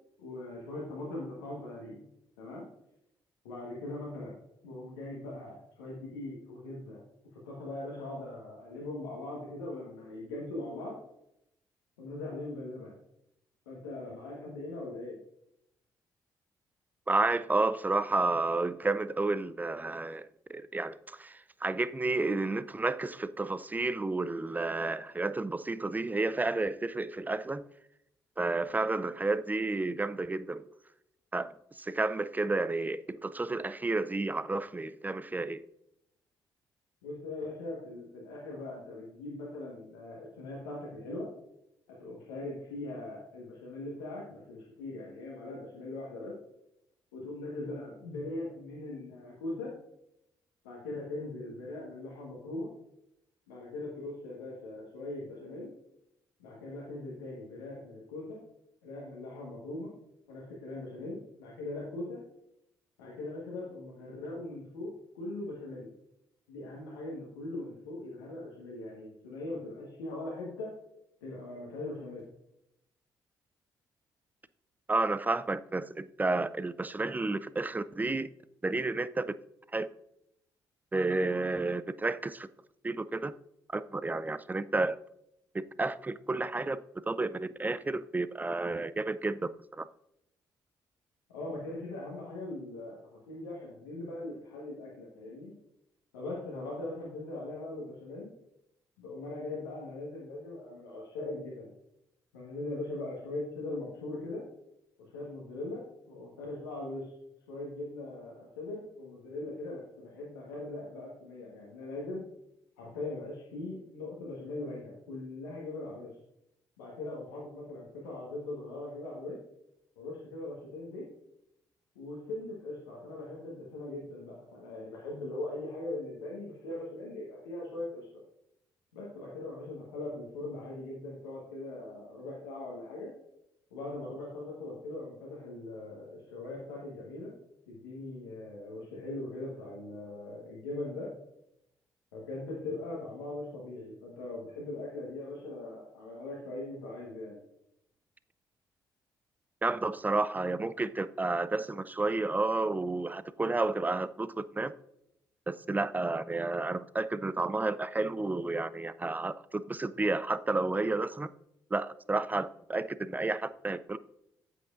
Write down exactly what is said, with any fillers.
وشويه طماطم متقطعه صغيرين، تمام. وبعد كده مثلا بقوم جايب بقى شويه دقيق وزبده وفي الطاسه بقى يا باشا اقعد اقلبهم مع بعض كده، ولما يتجانسوا مع بعض ونزل عليهم باللبن. فانت معايا لحد هنا ولا ايه؟ معاك اه بصراحة. جامد أوي ال- آه، يعني عاجبني إن أنت مركز في التفاصيل والحاجات البسيطة دي، هي فعلا بتفرق في الأكلة. ففعلا الحاجات دي جامدة جدا. ها، بس كمل كده، يعني التاتشات الأخيرة دي عرفني بتعمل فيها إيه؟ بص بقى يا باشا، في, ال- في الاخر بقى انت بتجيب مثلا آه، الصينيه بتاعتك الحلوه، هتقوم فارد فيها البشاميل بتاعك بس مش كتير، يعني هي معلقه بشاميل واحده بس. وتقوم نازل بقى برق من الكوسه، بعد كده تنزل برق من اللحمه المفرومه، بعد كده ترص يا باشا شويه بشاميل، بعد كده بقى تنزل تاني برق من الكوسه، رق من اللحمه المفرومه، ونفس الكلام بشاميل، بعد كده رق كوسه، بعد كده يا باشا بقى تقوم مغرقه من فوق كله بشاميل. دي اهم حاجه، ان كله من فوق يبقى غرق بشاميل، يعني الصينيه ما تبقاش فيها ولا حته تبقى ما فيهاش بشاميل. اه انا فاهمك، بس انت البشاميل اللي في الاخر دي دليل ان انت بتحب بتركز في التفاصيل وكده اكبر، يعني عشان انت بتقفل كل حاجه بطبق من الاخر، بيبقى جامد جدا بصراحه. اه، ما كده كده اهم حاجه التفاصيل دي، عشان دي اللي بقى اللي بتحلي الاكله، فاهمني. فبس فبعد مثلا بتنزل عليها بقى بالبشاميل، بقوم انا جايب بقى، انا نازل لازم انا من عشاق الجبن، فنازل يا باشا بقى شويه شيدر مبشور كده، وشويه موتزاريلا، واقوم فارش بقى على الوش شويه جبنه شيدر وموتزاريلا كده. بس بحب اغرق بقى الصينيه، يعني انا نازل حرفيا ما بقاش فيه نقطه بشاميل باينه، كلها جبن على الوش. بعد كده اقوم حاطط مثلا قطع زبده صغيره كده على الوش، ورش كده رشتين زيت وسنه قشطه، عشان انا بحب الدسامه جدا بقى، فانا يعني بحب اللي هو اي حاجه بالنسبه لي فيها بشاميل يبقى فيها شويه قشطه. بس بعد كده يا باشا ندخلها في الفرن عادي جدا، تقعد كده ربع ساعه ولا حاجه. وبعد ما الربع ساعه تخلص كده اقوم فاتح ال- الشوايه بتاعتي الجميله، تديني آه، وش حلو كده بتاع ال- الجبن ده. فبجد بتبقى طعمها مش طبيعي. فانت لو بتحب الاكله دي يا باشا اعملها لك في اي يوم انت عايزه يعني. جامده بصراحه، هي ممكن تبقى دسمه شويه اه وهتاكلها وتبقى هتموت وتنام، بس لا يعني انا متاكد ان طعمها هيبقى حلو، ويعني ه- هتتبسط بيها حتى لو هي دسمه. لا بصراحه متاكد ان اي حد هياكلها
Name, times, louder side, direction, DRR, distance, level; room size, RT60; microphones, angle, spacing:
voice 1, 0.2-2.1 2.4-2.6 3.4-4.3 4.6-7.0 7.3-11.0 12.0-12.9 13.6-15.2 37.0-41.3 42.0-46.4 47.1-49.8 50.6-52.7 53.5-55.7 56.4-58.4 58.8-59.9 60.3-62.2 63.0-65.9 66.5-70.7 71.2-72.2 91.3-93.0 93.3-95.5 96.1-98.3 99.0-101.7 102.3-104.4 105.0-107.1 107.5-112.3 112.8-116.1 116.8-119.4 120.0-121.0 121.9-128.1 128.9-133.1 133.7-137.3 137.7-141.1 142.1-147.4, left 2 dB, 80° left, -5 dB, 1.4 m, -40 dB
voice 2, 17.1-27.6 28.4-30.6 31.3-35.6 74.9-78.3 78.6-79.3 79.7-79.9 80.9-82.5 82.8-83.3 83.7-85.0 85.5-86.8 87.1-89.9 149.6-154.7 155.5-161.3 161.7-164.0, right 3 dB, 15° right, 16 dB, 0.4 m, -31 dB
9.6 x 8.3 x 2.5 m, 0.81 s
figure-of-eight pair, 40°, 11 cm